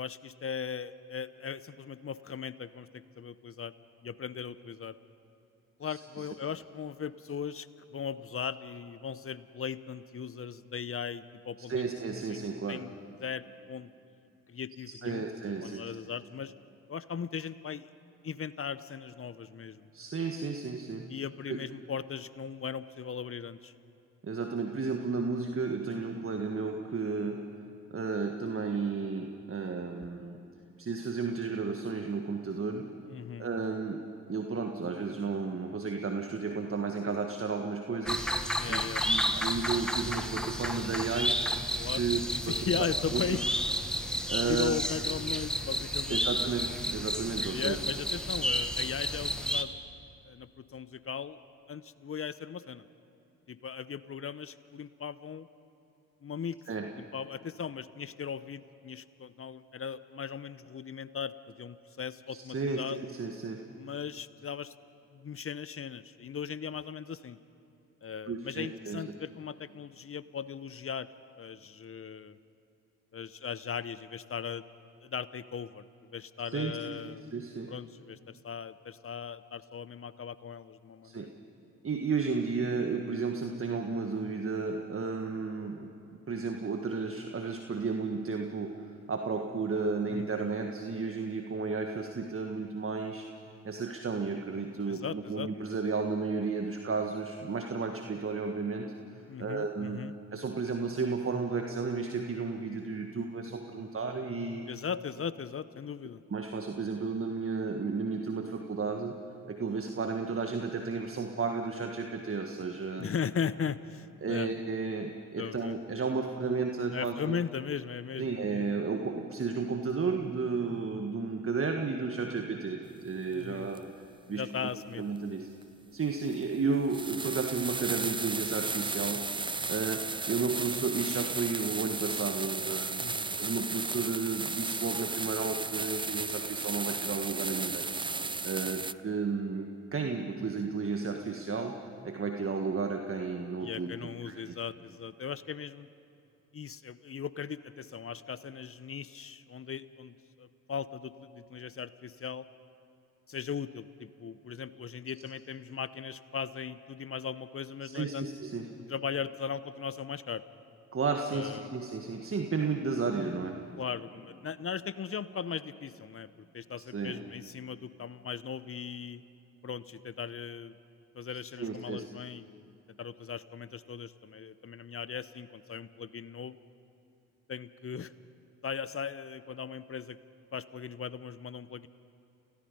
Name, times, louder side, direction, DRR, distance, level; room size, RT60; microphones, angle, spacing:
voice 1, 0.0-3.7 4.0-5.0 5.8-11.9 12.3-13.9 14.5-15.3 15.6-16.5 16.9-17.9 18.2-19.9 21.1-23.7 33.1-33.5 38.5-39.0 41.8-42.0 42.3-43.4 44.5-46.2 47.5-49.7 50.3-51.4 51.7-52.9 53.5-55.5 56.2-56.6 57.0-63.0 63.8-64.7 65.1-67.4 68.0-71.1 71.4-72.4 73.1-74.6 75.0-75.9 76.1-77.3 77.7-81.3 90.1-90.5 94.9-95.5 99.3-100.1 104.6-106.2 113.0-114.5 115.4-115.8 116.9-118.7 123.3-123.7 124.4-125.0 133.0-133.4 143.6-145.9 146.5-152.4 153.3-158.3 158.9-160.4 161.3-161.7 163.8-169.2 169.6-170.7 171.1-172.6 173.0-176.6 177.5-178.1 178.6-180.2 180.5-181.9, left 7 dB, 35° left, 16 dB, 0.8 m, -38 dB
voice 2, 5.8-6.3 11.7-12.8 14.9-15.9 19.9-21.0 21.5-21.6 24.2-27.4 27.9-30.4 30.8-32.9 33.4-34.0 34.3-38.3 38.7-41.3 41.9-42.9 43.1-43.4 44.3-44.7 46.1-47.8 56.7-56.9 62.3-63.6 68.3-69.0 76.4-76.9 77.3-77.7 81.0-81.3 81.8-85.9 86.3-88.8 89.1-93.3 93.6-98.9 99.4-100.0 100.3-104.7 106.3-109.1 109.5-113.1 114.2-117.3 118.2-122.8 123.0-123.8 124.3-124.5 125.0-125.5 125.9-129.2 129.7-133.0 133.4-137.9 138.4-141.7 142.0-144.4 157.8-158.7 160.9-163.5 166.9-167.2 171.6-172.0, right 4 dB, 35° right, 4 dB, 1.6 m, -33 dB
sound 1, 38.1-49.6, equal, ahead, 1.5 m, -31 dB
sound 2, 123.7-123.8 125.6-125.7 126.3-126.4 126.9-138.9, right 4 dB, 15° right, 0.5 m, -34 dB
29.0 x 18.0 x 5.4 m, 2.7 s
hypercardioid pair, 45°, 37 cm